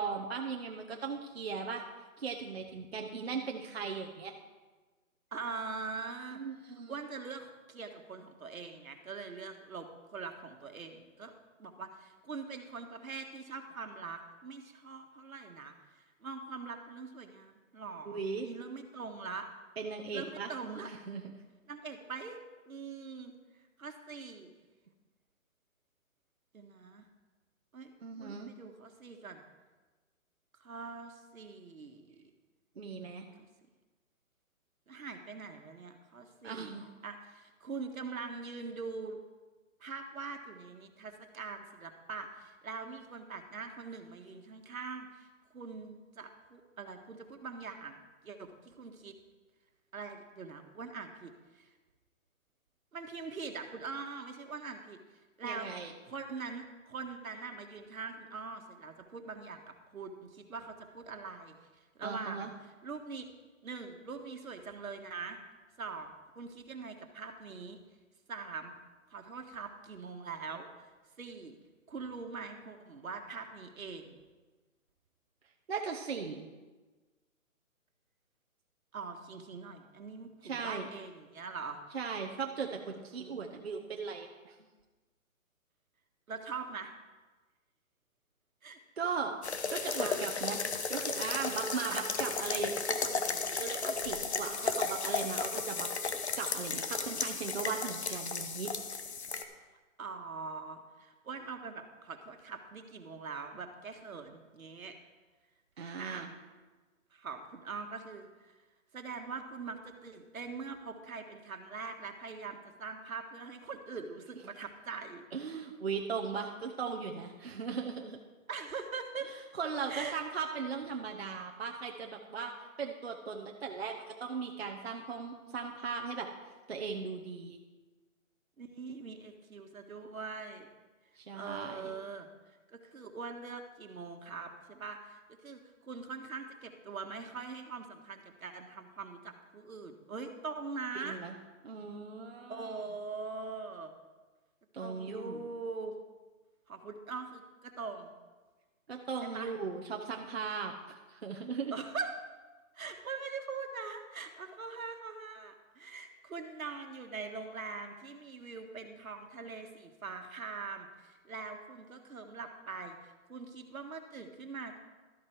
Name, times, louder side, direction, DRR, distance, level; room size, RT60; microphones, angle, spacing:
voice 1, 0.0-1.8 2.2-4.4 6.3-7.0 18.0-18.5 19.8-20.5 20.9-21.3 28.0-28.5 32.8-33.3 36.4-36.9 55.4-55.9 62.0-62.5 75.7-76.5 80.4-80.9 81.9-84.6 89.0-89.4 89.7-90.6 90.9-95.9 96.4-98.7 105.8-106.3 115.3-118.2 119.5-126.3 126.7-127.6 131.2-132.0 141.0-141.3 141.6-142.8 144.7-145.4 148.9-151.7, right 5 dB, 50° right, 1 dB, 0.9 m, -38 dB
voice 2, 5.3-11.3 11.6-19.5 20.1-20.9 21.7-22.4 22.6-23.3 23.8-24.5 26.5-27.1 27.7-27.9 28.2-29.4 30.6-32.2 33.4-33.5 34.9-36.8 37.0-39.2 39.8-45.3 45.5-49.1 49.9-51.7 52.9-55.0 55.4-55.7 56.1-61.6 61.9-62.5 62.8-63.3 63.6-65.4 65.8-67.8 68.3-68.7 69.1-70.7 71.2-71.6 71.9-74.2 78.9-81.8 82.6-83.6 86.3-86.9 88.6-88.8 90.0-90.2 91.9-92.3 100.0-104.9 106.0-106.3 107.1-108.5 108.9-115.2 118.5-119.3 119.9-120.2 128.6-130.7 131.4-132.3 132.7-141.2 142.5-143.9 144.8-145.9 146.7-148.1 149.2-149.5 151.7-152.2 152.7-164.8, right 4 dB, 80° right, 5 dB, 1.6 m, -43 dB
sound 1, 89.4-99.4, left 4 dB, 55° left, 0.9 m, -34 dB
13.0 x 7.9 x 4.6 m, 1.3 s
hypercardioid pair, 180°, 41 cm